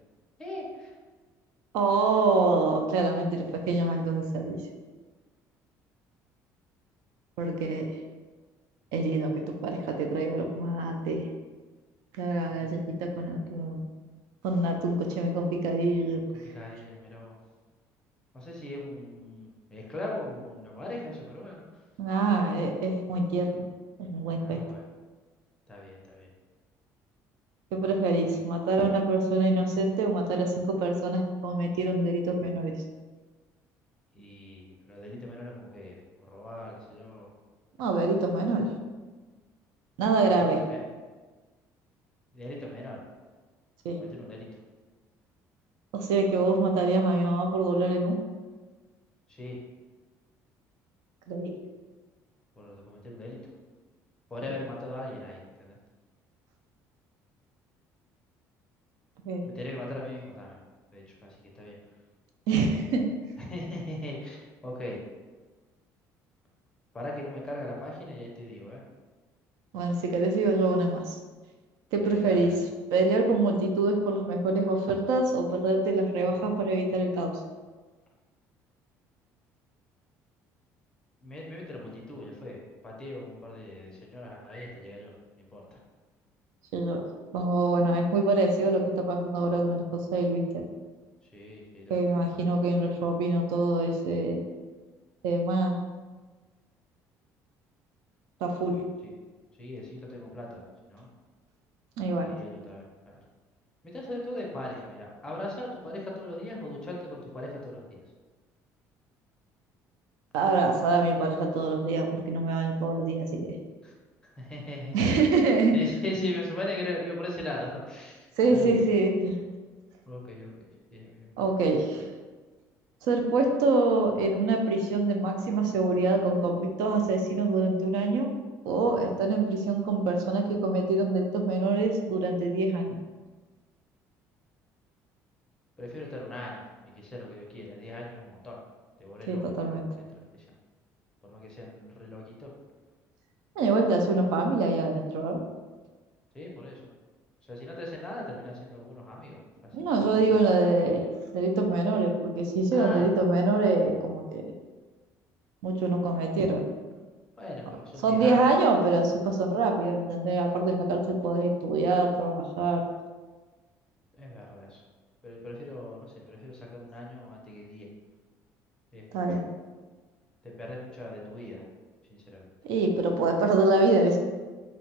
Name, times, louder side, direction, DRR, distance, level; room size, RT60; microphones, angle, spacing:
voice 1, 0.4-0.9 12.5-12.8 16.5-17.3 18.3-21.6 24.3-24.8 25.7-26.3 34.1-37.3 40.3-40.8 42.3-43.0 43.9-44.6 49.3-49.6 52.6-53.4 54.3-55.8 59.4-60.6 60.9-61.8 63.4-65.0 66.9-68.8 72.0-72.6 81.2-82.6 82.8-85.1 85.4-85.8 91.2-92.4 99.0-99.1 99.6-101.1 102.2-103.2 103.9-108.0 113.8-113.9 114.4-115.2 115.7-118.8 120.1-121.3 135.8-136.7 137.0-138.6 139.0-139.4 140.0-140.5 141.2-142.5 146.3-146.9 147.4-149.4 150.3-150.5 152.7-153.1 157.4-158.4 164.2-164.8 165.2-167.9 168.9-169.2 170.4-171.6 172.1-172.5, left 1 dB, 10° left, -2 dB, 0.5 m, -39 dB
voice 2, 1.7-4.6 7.4-7.8 8.9-11.2 12.2-13.8 14.4-16.2 22.0-23.5 24.1-24.6 27.7-32.7 37.8-38.6 40.0-40.6 43.8-44.0 45.9-48.1 51.3-51.5 59.3-59.4 62.5-63.0 69.7-71.2 71.9-72.5 72.9-77.3 86.7-87.0 87.3-90.6 91.9-94.4 95.2-95.8 98.4-98.8 102.0-102.3 110.3-113.6 114.9-115.7 118.4-119.3 121.4-122.0 123.0-128.3 128.7-132.9 139.3-139.9 143.6-145.4 149.7-151.0 151.3-154.4 155.6-156.7 158.0-162.8 169.1-169.4 172.7-174.2, right 3 dB, 90° right, 3 dB, 0.4 m, -25 dB
2.8 x 2.2 x 2.8 m, 1.3 s
cardioid pair, 155°, 6 cm